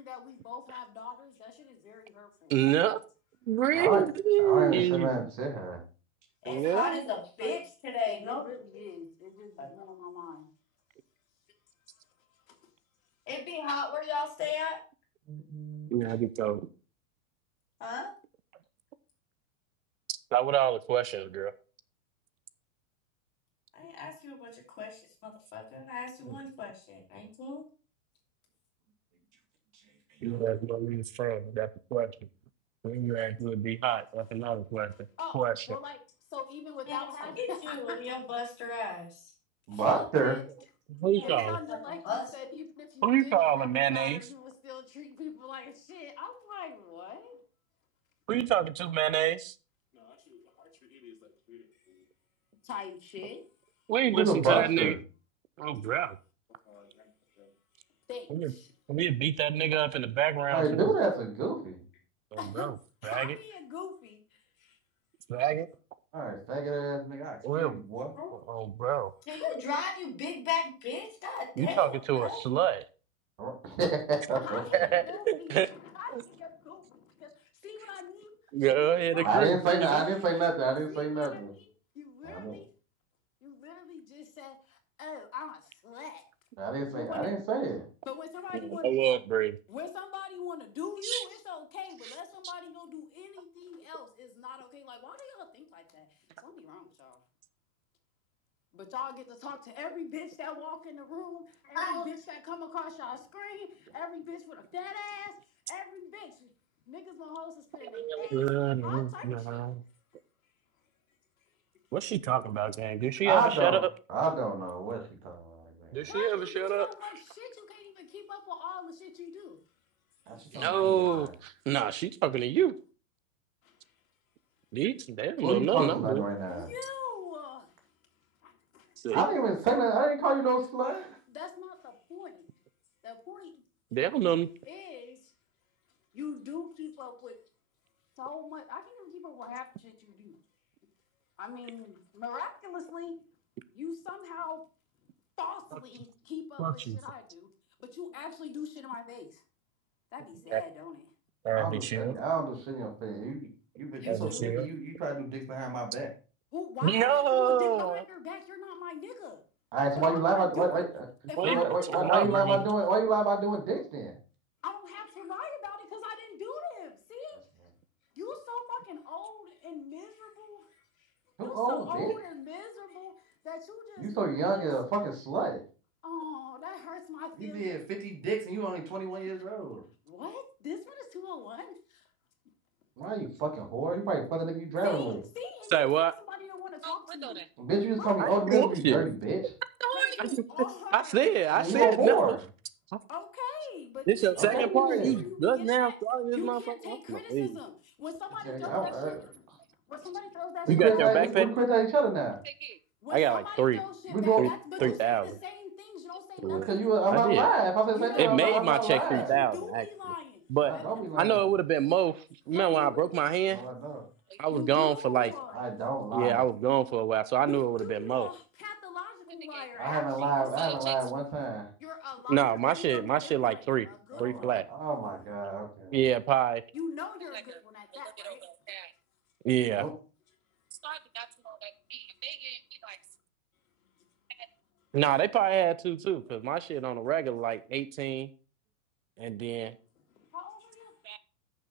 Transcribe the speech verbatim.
that we both have daughters, that shit is very hurtful. No. Really? I understand what I'm saying. It's yeah. hot as a bitch today. No, it really is. It just went on my mind. It be hot where y'all stay at? Yeah, I be cold. Huh? Not with all the questions, girl. I ain't asked you a bunch of questions, motherfucker. I asked you one question. Ain't you? You have no reason from. That's the question. When you ask would be hot, that's another question. Oh, question. Well, like, so even without yeah, having you and your buster ass. Buster? Who you calling? Like you said, even if you Who you calling, mayonnaise? You would still treat people like shit. I'm like, what? Who you talking to, mayonnaise? No, actually, the archery is like type shit. We ain't listen to that nigga. Oh, bro. We need to beat that nigga up in the background. I knew that's a goofy. Oh, bro. Faggot. Be a goofy. Faggot. All right, faggot ass nigga. Well, what? Oh, bro. Can you drive, you big back bitch? God damn. You talking to a slut. See what I mean? Go ahead. I didn't say nothing. I didn't say nothing. I didn't say nothing. You literally, you literally just said, "Oh, I'm a slut." I didn't say. I didn't say it. But when somebody want, when somebody want to do you, it's okay. But let somebody go do anything else is not okay. Like, why do y'all think like that? Something wrong with y'all. But y'all get to talk to every bitch that walk in the room, every bitch that come across y'all screen, every bitch with a fat ass, every bitch. Niggas gonna hold suspended. All type of shit. What's she talking about, gang? Did she ever shut up? I don't know what she talking about. Gang. Did she Why ever shut up? Like shit, you can't even keep up with all the shit you do. No, nah, she talking to you. These, they don't know nothing about right now. You. See? I didn't even say that. I didn't call you no slut. That's not the point. The point. They don't know. Is you do keep up with so much. I can't even keep up with half the shit you do. I mean, miraculously, you somehow falsely keep up with shit I do, but you actually do shit in my face. That'd be sad, don't it? I don't do shit. I don't do shit in your face. You, you, you, so you, you, you try to do dicks behind my back. Well, why no. You do dick behind your back? You're not my nigga. All right, so why you lie about wait, wait, wait, wait, wait, why, why you lie about doing? Why you lie about doing dicks then? I don't have to lie about it because I didn't do them. See, you so fucking old and miserable. You so old, old and miserable that you just. You so young and a fucking slut. Oh, that hurts my feelings. You did fifty dicks and you only twenty-one years old. What? This one is two oh one. Why are you fucking whore? You probably fucking nigga you drowning with. See, say what? Bitch, you just call me old bitch, you dirty bitch. I said, I said no. Okay, but this your second okay. part. You just now started this motherfucker. Take criticism. When somebody okay, throws that shit, when somebody throws that shit, you got your backpack? We criticize each other now. I got like three, three, three thousand. Because you, I'm not lying. It made my check three thousand actually. But I know it would have been more. Remember when I broke my hand? I was gone for like, I don't lie. Yeah, I was gone for a while, so I knew it would have been more. I haven't lied. I haven't lied one time. No, my shit, my shit like three, three flat. Oh my god. Okay. Yeah, pie. You know you're a good one at that. Yeah. Nah, they probably had two too, cause my shit on the regular like eighteen, and then.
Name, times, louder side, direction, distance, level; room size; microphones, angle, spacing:
voice 1, 0.0-2.5 6.9-7.6 8.1-10.5 12.5-12.6 35.2-35.4 35.7-36.0 36.3-38.1 40.2-40.4 41.2-47.4 49.9-52.0 52.6-53.4 56.7-57.1 57.4-57.5 58.1-58.7 62.4-62.7 63.0-64.8 74.3-78.4 78.8-78.9 79.1-79.8 80.9-82.7 83.4-86.2 86.8-87.3 88.1-88.9 89.7-96.1 96.4-97.2 98.7-105.3 105.7-106.5 106.9-108.5 108.8-109.7 116.1-119.6 120.5-121.3 123.6-123.7 126.4-127.7 128.4-128.9 131.3-132.4 133.0-133.6 134.7-135.3 136.1-137.4 138.2-140.4 141.4-143.2 143.7-144.6 145.4-147.5 147.8-149.4 150.1-151.1 154.0-154.7 156.5-159.4 160.1-160.8 161.3-162.8 164.6-167.4 168.2-170.8 171.4-174.7 176.0-177.9 180.1-182.1 184.8-187.4 188.0-188.2 189.9-191.6 193.1-196.0 196.3-199.5 199.9-201.5 203.0-207.4 207.9-210.4 210.7-211.4 212.5-213.1 214.5-215.6 217.5-220.5 221.8-224.5 226.7-228.4 231.2-231.3 240.3-240.9, left 7 dB, 70° left, 2.3 m, -42 dB
voice 2, 2.5-3.0 3.5-5.3 6.5-7.0 15.9-16.7 20.1-21.5 26.3-26.4 30.2-32.1 32.8-34.9 35.3-35.6 40.9-41.6 43.0-44.2 48.3-49.5 53.9-54.9 55.6-56.2 58.3-58.5 58.9-60.9 62.3-62.7 63.0-63.4 65.3-65.7 67.4-67.8 68.3-69.1 71.6-72.8 74.7-75.7 76.1-76.2 78.5-80.0 88.6-89.6 91.0-91.2 107.8-109.8 111.9-113.9 115.9-116.9 120.5-121.3 121.7-122.7 124.7-126.2 129.0-129.2 133.9-134.5 146.6-147.0 150.5-150.6 151.4-152.2 154.1-154.7 156.8-158.0 161.4-162.6 185.7-186.1 186.8-186.9 187.2-187.3 188.2-189.0 189.8-190.3 190.9-192.4 194.1-197.6 200.7-201.5 202.5-202.8 203.1-203.8 204.4-204.5 204.8-205.3 206.4-206.7 207.1-207.5 208.2-209.8 210.5-210.7 211.2-213.6 214.4-215.3 216.1-218.3 219.5-219.6 220.6-221.0 222.3-223.9 224.2-224.6 225.9-226.6 228.2-228.3 228.7-228.9 229.4-229.9 230.8-233.0 234.9-238.3 239.2-239.8 241.1-241.2, right 12 dB, 70° right, 0.8 m, -28 dB
voice 3, 4.4-5.8 15.3-15.9 39.7-40.4 54.1-54.9 60.5-61.8 66.1-68.1 73.4-74.6 79.2-81.5 82.2-82.6 86.6-87.8 113.2-113.8 114.1-115.9 120.3-121.3 125.4-126.7 129.1-131.2 151.5-153.5 153.8-156.1 159.7-161.0 161.4-164.1 171.4-172.1 174.0-175.6 177.4-179.8 183.0-185.2 187.6-189.4 191.5-192.4 194.4-195.1 198.5-199.1 200.7-202.4 204.1-204.4 204.8-204.9 206.5-209.4 210.6-211.5 213.5-214.0 215.5-216.4 219.8-221.7 224.1-226.0 229.7-229.9, right 4 dB, 35° right, 2.4 m, -29 dB
voice 4, 6.4-8.5 9.6-9.7 13.3-14.8 17.8-18.1 23.7-27.6 36.9-39.2 39.7-40.1 41.2-41.3 41.7-41.8 42.0-42.2 68.1-68.3 69.3-72.4 101.7-102.1, left 5 dB, 25° left, 2.8 m, -36 dB
10.5 x 6.8 x 4.2 m
supercardioid pair, 165°, 41 cm